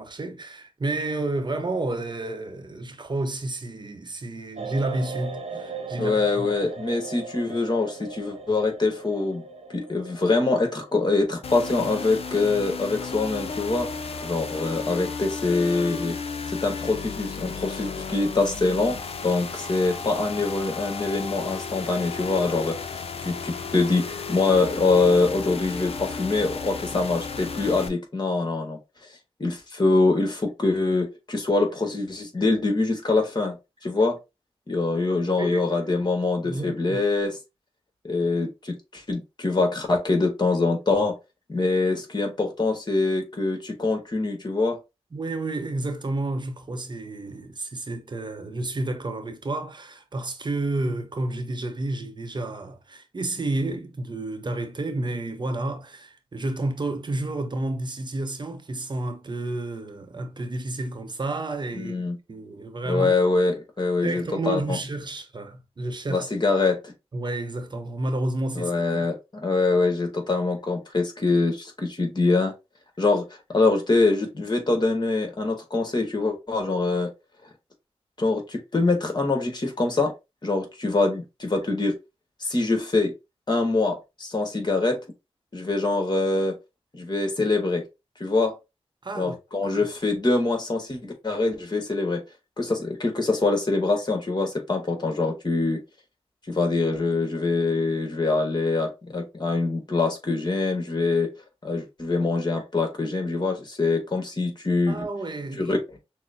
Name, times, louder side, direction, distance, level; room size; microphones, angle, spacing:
voice 1, 0.0-6.5 6.8-6.9 35.4-35.6 36.4-37.0 45.1-63.2 64.0-66.3 67.1-69.1 89.0-89.4 89.6-89.9 104.9-105.6, right 2 dB, 45° right, 0.7 m, -31 dB
sound 1, 4.6-14.5 14.7-14.9, right 5 dB, 75° right, 0.8 m, -39 dB
voice 2, 6.0-9.4 9.7-13.9 14.2-16.1 16.5-28.8 29.4-33.6 33.8-34.2 34.7-37.4 38.0-41.2 41.5-44.8 61.7-62.2 62.8-64.8 66.1-66.9 68.5-72.5 73.0-73.2 73.5-77.1 78.2-80.1 80.4-82.0 82.4-83.1 83.5-85.0 85.5-86.6 86.9-87.8 88.2-88.6 89.2-92.2 92.6-95.8 96.5-101.3 101.6-105.1 105.6-106.0, left 3 dB, 40° left, 1.3 m, -24 dB
sound 2, 11.4-27.9, left 5 dB, 65° left, 0.5 m, -34 dB
6.1 x 2.1 x 2.6 m
wide cardioid pair, 75°, 11 cm